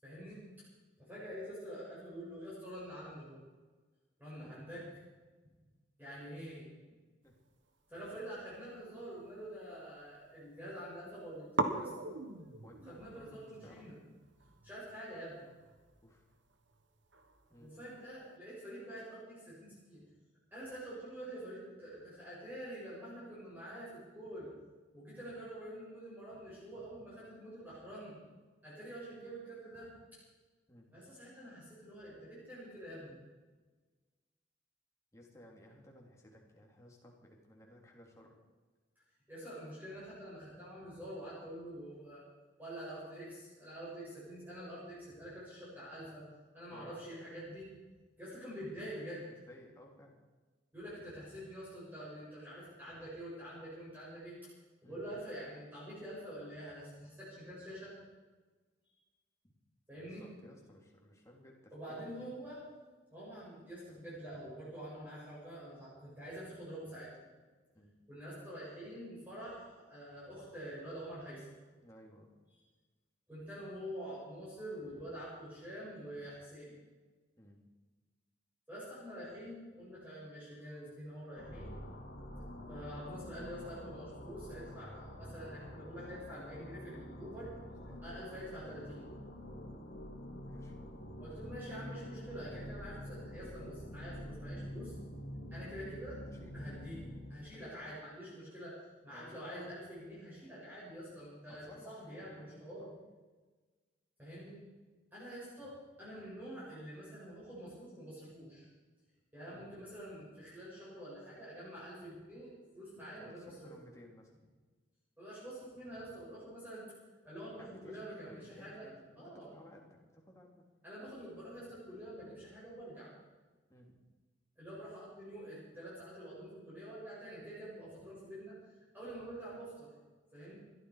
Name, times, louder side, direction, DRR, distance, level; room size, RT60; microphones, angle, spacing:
voice 1, 0.0-0.5 1.0-3.4 4.2-4.8 6.0-6.7 7.9-11.9 12.9-14.0 14.6-15.5 17.6-20.0 20.5-24.5 24.9-28.1 28.6-29.9 30.9-33.2 39.3-42.2 42.6-46.2 46.5-47.7 48.2-49.3 50.7-54.4 54.8-57.9 59.9-60.2 61.7-62.6 63.1-67.3 68.1-71.6 73.3-76.8 78.7-81.7 82.7-87.5 88.0-89.1 91.2-94.9 95.5-96.2 96.5-97.0 97.3-98.8 99.0-102.9 104.2-104.6 105.1-108.7 109.3-113.7 115.2-116.9 117.2-118.9 119.2-119.5 120.8-123.1 124.6-128.6 128.9-129.9 130.3-130.6, equal, 10° right, -9 dB, 7.3 m, -47 dB
voice 2, 4.4-4.8 7.2-7.4 12.6-13.8 16.0-16.3 17.5-17.7 30.7-30.9 35.1-38.4 46.0-46.1 46.7-46.9 47.2-47.3 49.3-50.1 54.8-55.0 59.4-59.5 60.0-62.3 67.7-67.9 71.8-72.3 77.4-77.6 87.6-88.2 90.4-90.8 96.2-96.6 97.6-97.8 99.1-99.7 101.6-103.0 109.4-109.7 113.1-114.3 117.5-120.6 123.7-123.9, equal, 15° left, -1 dB, 3.1 m, -57 dB
sound 1, 8.0-9.8 10.1-10.7 11.0-11.1 11.5-18.4, right 2 dB, 75° right, 1.4 m, -42 dB
sound 2, 81.4-97.6, equal, 60° left, 2.7 m, -47 dB
21.0 x 13.5 x 4.9 m, 1.3 s
head